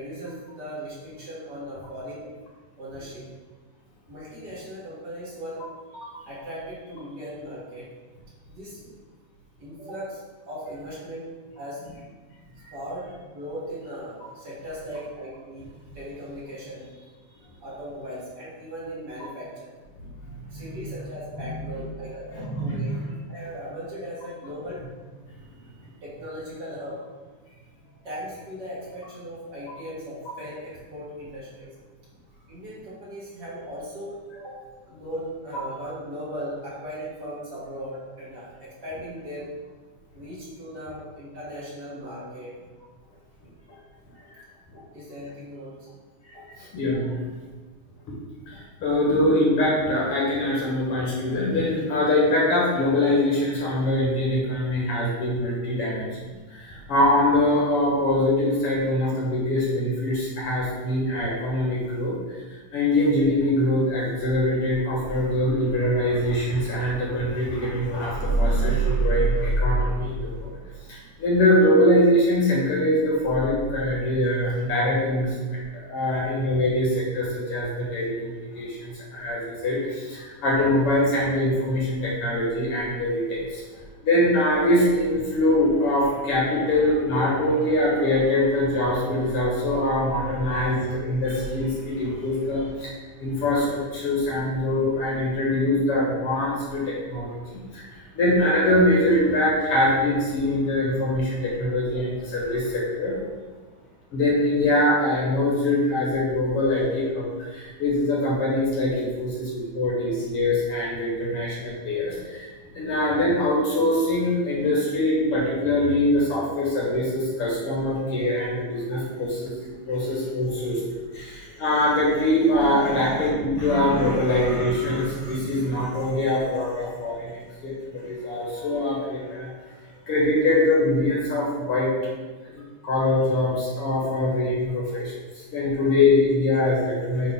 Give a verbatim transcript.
reduces the restriction on the foreign ownership. Multinational companies were attracted to Indian market. This influx of investment has spurred growth in uh, sectors like I T, telecommunication, automobiles, and even in manufacturing. Cities such as Bangalore, Hyderabad, Pune have emerged as a global technological hub thanks to the expansion of I T and software export industries. Indian companies have also gone, uh, gone global, acquiring firms abroad and uh, expanding their reach to the international market. Is there anything you want to say? Yeah. Uh, the impact, uh, I can add some more points to that. Then uh, the impact of globalization on the Indian economy has been multidimensional. Uh, on the uh, positive side, one of the biggest benefits has been economic growth. Indian G D P growth accelerated after the liberalizations and the country becoming one of the fastest growing economy in the world. Then the globalizations encourage the foreign uh, di- uh, direct investment uh, in the various sectors such as the telecommunications, as you said, automobiles and the information technology and the retails. Then uh, this inflow of capital not only uh, created the jobs but is also uh, modernized the industries. It improves the infrastructures and the, and introduce the advanced technology. Then another major impact has been seen in the information technology and the service sector. Then India emerged as a global I T hub with the companies like Infosys, Wipro, T C S, and the international players. And uh, then outsourcing industry, particularly in the software services, customer care, and the business process process outsourcing. Uh, the grew uh, adapted into our globalizations. This is not only a brought of foreign exchange, but is also a cre- uh, credited the millions of white collar jobs uh, for the young professions. Then today, India is recognized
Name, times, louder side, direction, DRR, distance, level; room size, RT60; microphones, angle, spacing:
voice 1, 0.0-2.2 2.8-3.2 4.1-5.6 5.9-7.9 8.4-8.9 9.6-11.3 11.6-11.8 12.7-19.7 20.5-22.9 23.3-24.8 26.0-27.0 28.0-31.7 32.5-34.5 34.9-39.5 40.1-42.7 44.9-45.7 46.5-46.7 60.9-61.0 74.5-74.6 76.0-76.4 90.5-90.6 120.5-120.6, equal, 40° right, -8 dB, 2.1 m, -38 dB
voice 2, 20.0-20.8 21.3-21.7 22.3-23.0 44.3-44.4 46.3-46.4 46.7-47.1 48.5-56.2 56.5-70.6 70.9-92.9 93.2-103.2 104.1-112.5 112.7-120.8 121.1-131.9 132.4-137.3, left 1 dB, 55° left, -4 dB, 1.8 m, -23 dB
8.3 x 3.7 x 3.6 m, 1.3 s
omnidirectional pair, 3.6 m